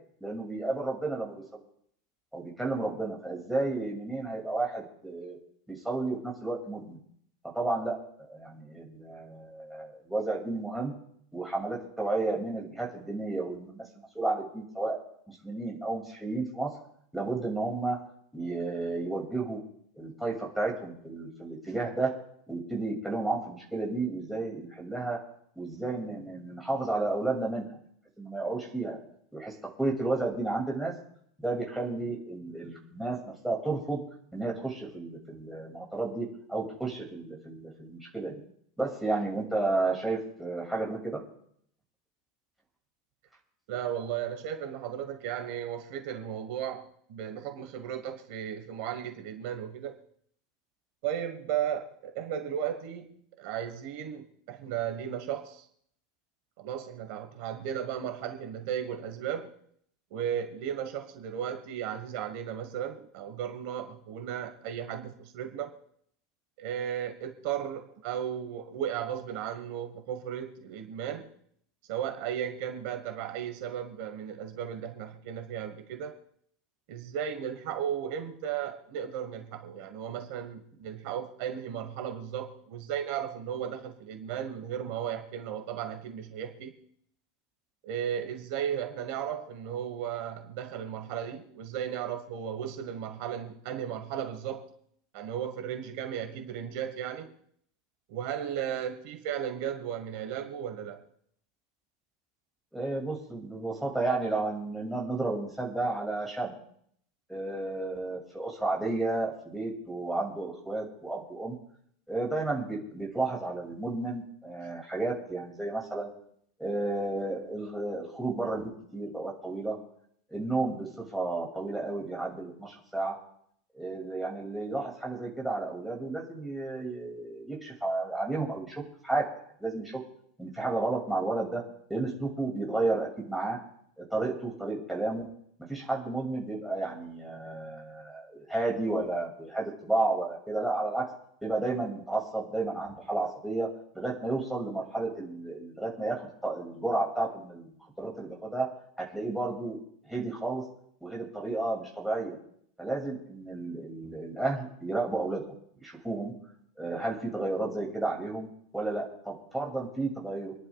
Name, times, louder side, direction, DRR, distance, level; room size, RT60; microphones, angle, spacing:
voice 1, 0.2-1.6 2.3-5.4 5.7-7.0 7.5-10.9 11.3-15.0 15.3-16.7 17.1-18.0 18.3-19.6 20.0-22.1 22.5-25.2 25.6-27.7 28.2-29.0 29.3-30.9 31.4-34.0 34.3-38.4 38.8-41.2 102.7-106.5 107.3-111.6 112.1-116.1 116.6-119.7 120.3-123.1 123.7-128.7 129.0-130.0 130.4-131.6 131.9-133.6 134.0-135.3 135.7-141.0 141.4-143.7 143.9-147.7 148.0-148.7 149.0-149.8 150.0-150.6 151.0-152.4 152.8-155.4 155.8-156.3 156.8-158.5 158.7-160.5, right 2 dB, ahead, -3 dB, 2.4 m, -32 dB
voice 2, 43.7-49.9 51.0-55.7 56.6-59.5 60.1-65.7 66.6-71.3 71.9-76.1 76.9-86.8 87.8-94.7 95.1-97.3 98.1-101.0, right 9 dB, 50° right, 6 dB, 1.2 m, -35 dB
27.5 x 11.0 x 2.3 m, 0.67 s
supercardioid pair, 180°, 0 cm